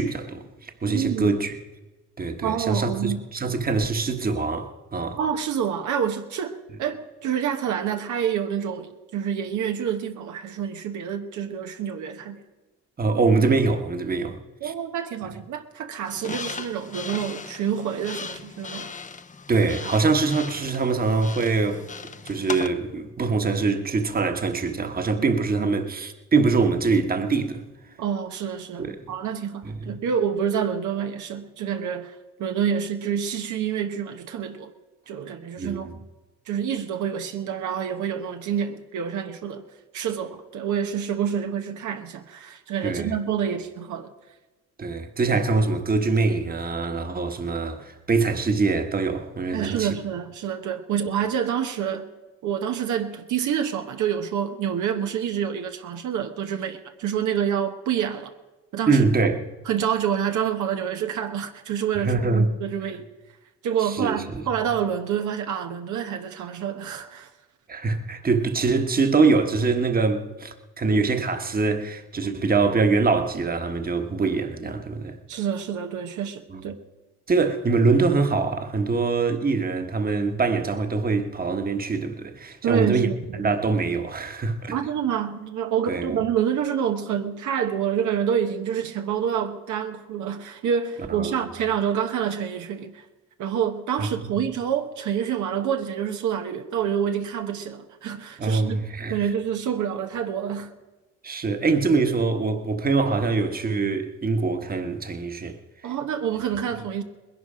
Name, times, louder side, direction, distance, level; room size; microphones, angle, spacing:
voice 1, 0.0-1.6 2.2-5.2 13.0-14.7 19.5-21.9 22.2-27.6 28.8-29.1 29.6-30.0 35.6-35.9 42.8-43.1 44.8-49.9 58.9-59.4 61.9-62.5 63.8-64.2 67.7-75.2 76.5-76.6 77.3-83.1 83.4-84.7 85.9-86.2 91.1-91.4 94.0-94.4 98.4-99.2 101.2-105.6, right 4 dB, 30° right, 1.3 m, -24 dB
voice 2, 0.9-1.4 2.4-3.2 5.2-12.4 14.6-18.9 19.6-19.7 25.6-25.7 28.0-34.7 35.1-36.0 36.5-39.6 39.9-44.1 49.5-52.1 52.4-58.3 58.7-59.1 59.7-63.1 63.6-67.3 75.3-76.8 82.6-83.5 84.7-93.1 93.4-98.8 99.1-100.7 105.8-107.0, right 8 dB, 75° right, 1.1 m, -27 dB
sound 1, 16.1-22.7, left 5 dB, 25° left, 0.7 m, -37 dB
20.0 x 11.0 x 5.0 m
cardioid pair, 90°, 30 cm